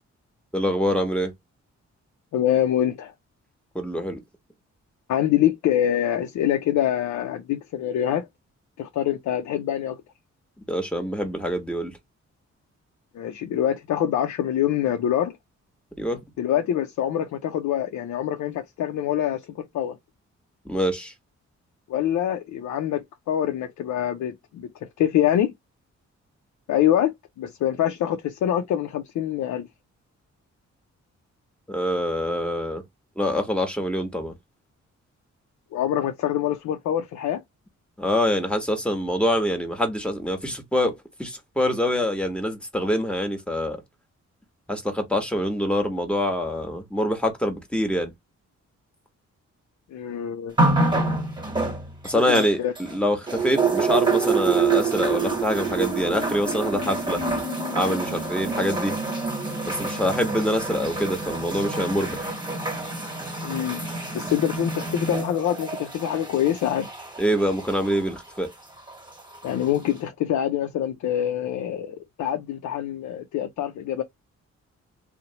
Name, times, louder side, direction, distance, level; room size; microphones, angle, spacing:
voice 1, 0.5-1.3 3.7-4.2 10.7-11.9 16.0-16.2 20.6-21.1 31.7-32.8 33.2-34.3 38.0-43.8 44.7-48.1 52.0-57.4 57.7-58.9 59.6-62.3 67.2-68.5, equal, 5° left, 1.0 m, -25 dB
voice 2, 2.3-3.1 5.1-8.3 8.8-10.0 13.1-15.4 16.4-20.0 21.9-25.5 26.7-29.7 35.7-37.4 49.9-50.9 52.1-52.7 63.4-63.8 64.1-66.9 69.4-74.0, left 11 dB, 80° left, 0.5 m, -25 dB
sound 1, 50.6-52.9 53.3-68.0 68.9-69.0, right 3 dB, 15° right, 1.3 m, -27 dB
2.8 x 2.1 x 2.7 m
cardioid pair, 75°, 29 cm